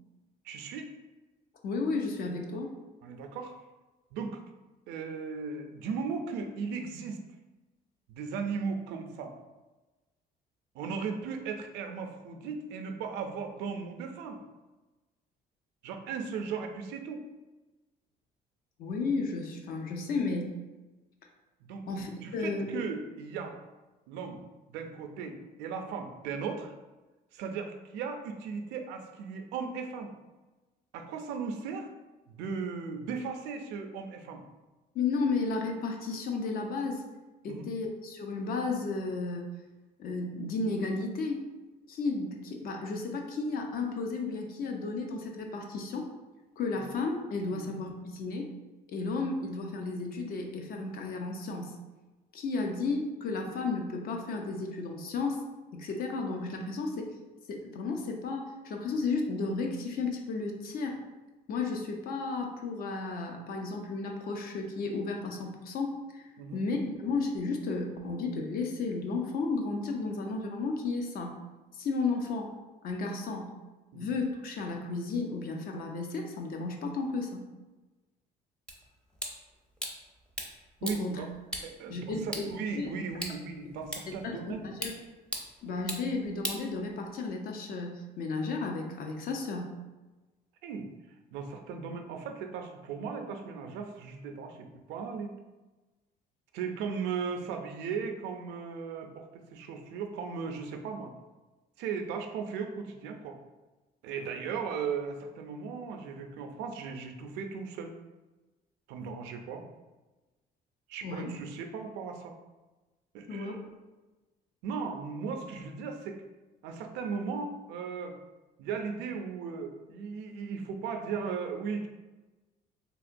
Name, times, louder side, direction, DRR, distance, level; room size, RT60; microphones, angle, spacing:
voice 1, 0.4-0.9 3.0-3.5 4.1-4.4 4.9-7.2 8.1-9.3 10.7-14.4 15.8-17.2 21.6-21.8 22.2-23.6 24.1-24.4 24.7-26.7 27.3-30.1 30.9-31.9 32.3-34.4 37.5-37.7 47.5-47.7 66.4-66.6 73.9-74.1 80.8-81.3 81.6-84.6 90.6-90.9 91.3-95.4 96.5-101.1 101.8-103.4 104.0-107.9 108.9-109.6 110.9-112.4 113.1-113.6 114.6-116.2 116.6-118.2 118.6-121.9, right 5 dB, 90° right, 5 dB, 0.5 m, -37 dB
voice 2, 1.6-2.7 18.8-20.5 21.9-22.7 34.9-37.0 37.4-39.4 40.0-41.4 41.9-46.1 46.6-48.5 48.9-51.8 52.3-55.4 55.7-57.1 57.5-61.0 61.5-66.3 66.5-71.3 71.7-72.5 72.8-73.5 73.9-77.4 80.8-81.2 81.9-82.9 84.1-84.4 84.6-84.9 85.6-89.7 111.0-111.3 113.3-113.5, left 3 dB, 60° left, 2 dB, 0.6 m, -33 dB
sound 1, 78.7-87.3, equal, 5° left, 0.6 m, -42 dB
3.5 x 2.9 x 2.5 m, 1.2 s
cardioid pair, 110°, 17 cm